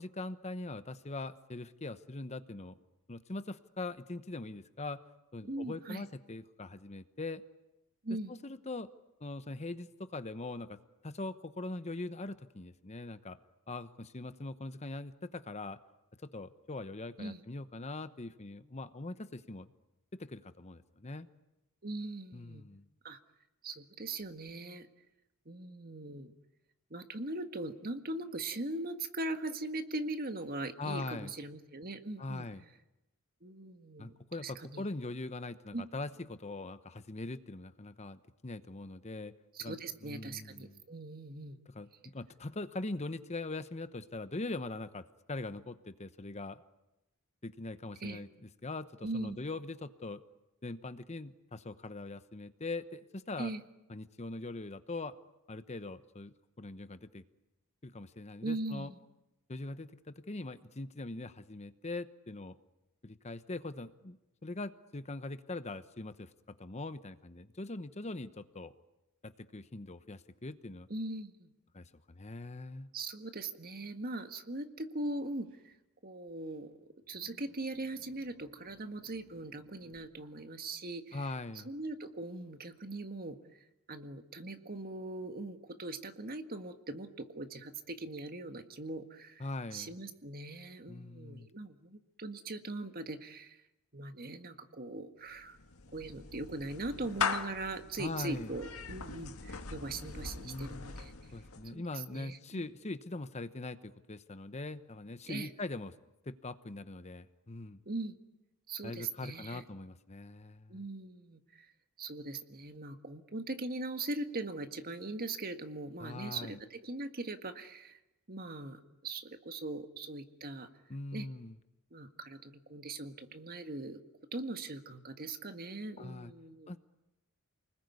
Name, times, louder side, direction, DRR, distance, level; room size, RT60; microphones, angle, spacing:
voice 1, 0.0-2.7 3.1-5.0 5.3-7.4 8.4-8.9 9.2-10.8 11.0-13.4 13.7-15.8 16.2-19.7 20.2-21.3 22.3-22.9 30.8-31.3 32.2-32.6 34.0-39.3 39.6-40.8 41.7-46.6 47.4-48.3 48.6-50.2 50.6-53.5 53.9-55.2 55.5-57.2 57.8-58.9 59.5-62.6 63.0-64.2 64.4-66.3 66.6-68.7 69.2-70.9 71.7-72.9 81.1-81.7 89.4-89.9 90.9-91.5 98.0-98.5 100.4-100.9 101.3-105.9 106.3-107.8 108.8-110.8 116.0-116.6 120.9-121.6 126.0-126.3 126.7-126.8, left 2 dB, 30° left, 12 dB, 0.9 m, -42 dB
voice 2, 5.4-6.1 8.0-8.3 17.2-17.4 21.8-22.6 23.0-23.2 23.6-24.9 25.4-26.3 26.9-32.5 33.4-34.8 35.7-35.8 39.5-41.6 48.0-48.2 49.0-49.4 53.4-53.6 58.4-59.0 70.9-71.5 72.9-75.7 76.0-76.8 77.1-93.6 93.9-95.6 95.9-101.1 101.6-102.6 105.3-105.5 107.8-108.1 108.7-109.6 110.7-111.7 112.0-118.0 118.3-120.7 121.1-121.3 121.9-124.0 124.3-126.7, right 2 dB, 40° right, 8 dB, 1.8 m, -41 dB
sound 1, 75.4-75.7 76.3-76.7 77.0-80.9 81.9-83.0, equal, 65° right, 5.3 m, -64 dB
Clapping / Meow, 95.3-101.7, left 5 dB, 75° left, 1.8 m, -40 dB
29.0 x 20.5 x 9.7 m, 0.93 s
head